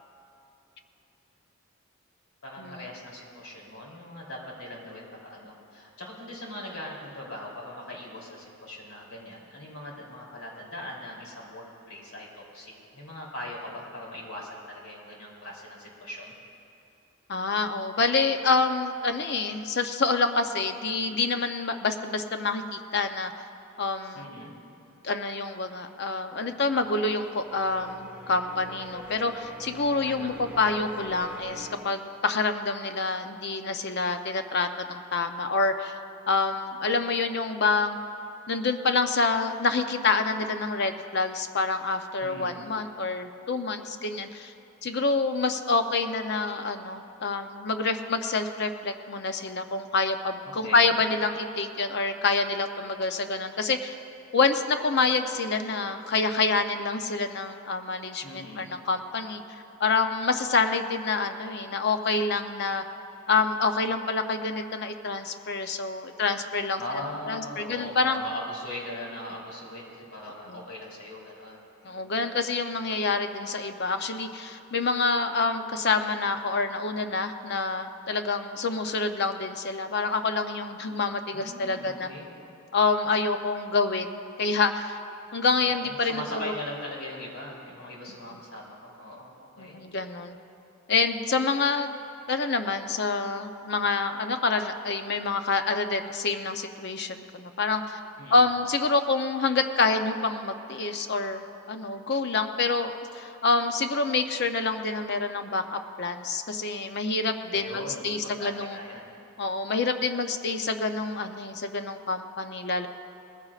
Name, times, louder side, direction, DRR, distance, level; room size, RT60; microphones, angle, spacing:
voice 1, 2.4-16.3 24.1-24.5 30.1-30.3 42.2-42.6 50.5-50.9 58.2-58.7 66.8-72.0 81.3-82.3 85.7-89.8 98.2-98.4 107.5-109.0, left 1 dB, 80° left, -3 dB, 3.3 m, -40 dB
voice 2, 17.3-23.3 23.8-24.3 25.0-36.0 36.3-38.0 38.5-44.5 44.8-54.0 54.3-59.4 59.8-62.8 63.3-66.8 67.3-68.2 70.5-70.6 71.8-82.1 82.7-85.0 85.3-86.5 89.6-90.4 90.9-91.9 92.3-98.0 98.3-108.8 109.4-112.9, left 4 dB, 50° left, 7 dB, 0.7 m, -27 dB
sound 1, 26.4-31.7, right 1 dB, 10° right, 1.7 m, -44 dB
20.0 x 15.0 x 2.4 m, 2.9 s
head